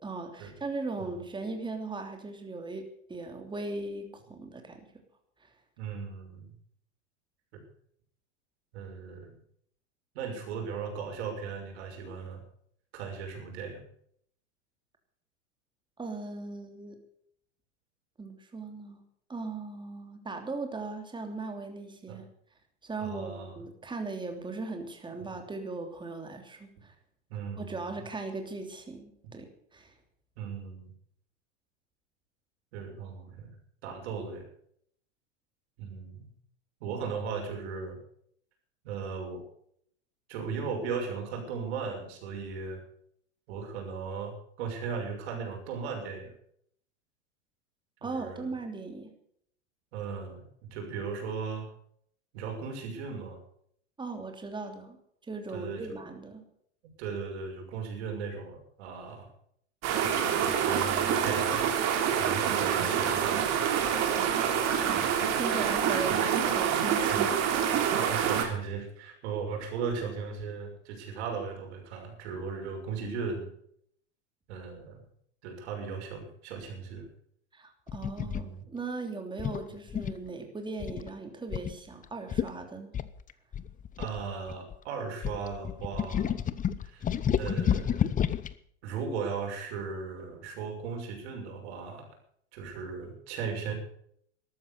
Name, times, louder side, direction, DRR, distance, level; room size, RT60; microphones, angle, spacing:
voice 1, 0.0-4.8 5.4-5.5 16.0-17.0 18.2-19.0 19.3-22.3 22.8-26.9 27.6-29.9 48.0-49.1 54.0-55.0 55.3-56.4 64.8-65.1 65.3-67.8 77.5-83.0, right 3 dB, 15° right, 5 dB, 3.1 m, -38 dB
voice 2, 5.8-6.5 7.5-7.6 8.7-9.3 10.1-12.4 12.9-13.8 22.1-22.2 23.0-23.6 27.3-27.9 30.4-30.9 32.7-33.5 33.8-34.4 35.8-36.3 36.8-38.0 38.8-39.4 40.3-42.8 43.5-46.3 48.0-48.5 49.9-51.7 52.3-53.4 55.5-55.8 57.0-59.3 60.0-61.7 62.1-63.5 65.0-65.2 66.1-66.2 67.1-67.3 67.9-73.5 74.5-75.0 75.4-77.1 78.2-78.6 84.0-86.4 86.8-87.1 87.4-88.1 88.8-92.1 92.5-93.7, right 5 dB, 65° right, 3 dB, 6.3 m, -37 dB
sound 1, 59.8-68.4, right 8 dB, 45° right, 3.4 m, -27 dB
sound 2, 77.9-78.4 79.4-80.3 80.8-81.1 81.5-81.7 82.0-82.1 82.3-82.5 82.9-84.8 85.2-88.5, left 9 dB, 25° left, 0.9 m, -30 dB
13.0 x 13.0 x 6.7 m, 0.67 s
hypercardioid pair, 100°, 35 cm